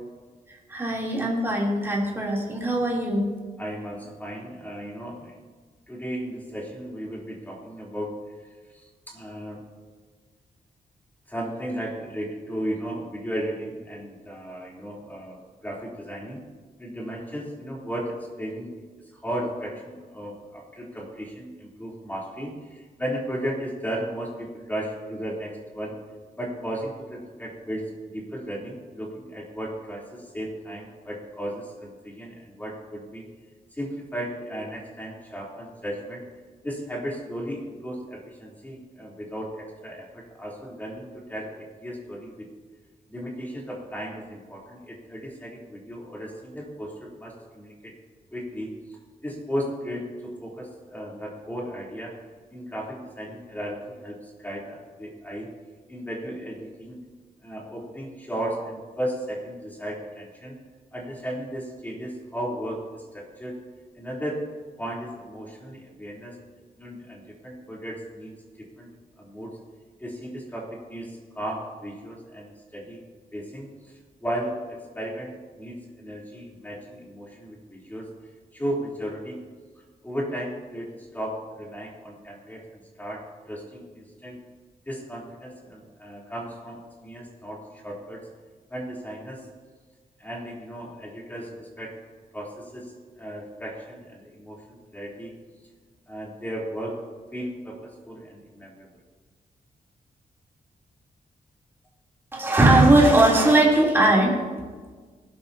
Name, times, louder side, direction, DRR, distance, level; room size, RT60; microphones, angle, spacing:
voice 1, 0.7-3.3 102.3-104.4, right 1 dB, 15° right, -4 dB, 3.3 m, -19 dB
voice 2, 3.6-5.4 5.9-8.1 8.7-9.6 11.3-16.4 16.8-18.7 19.1-25.9 26.4-33.3 33.7-36.2 36.6-42.5 43.1-47.9 48.3-49.0 49.2-52.2 52.5-55.5 55.9-57.0 57.4-60.6 60.9-63.6 63.9-64.4 64.8-66.4 66.8-68.3 68.6-69.6 70.0-73.0 73.3-73.7 74.2-78.1 78.5-79.4 80.0-83.2 83.5-84.4 84.9-88.3 88.7-89.5 90.2-92.0 92.3-95.3 96.1-97.0 97.3-98.9, equal, 10° left, -4 dB, 3.5 m, -35 dB
20.5 x 12.5 x 2.9 m, 1.5 s
wide cardioid pair, 125°, 15 cm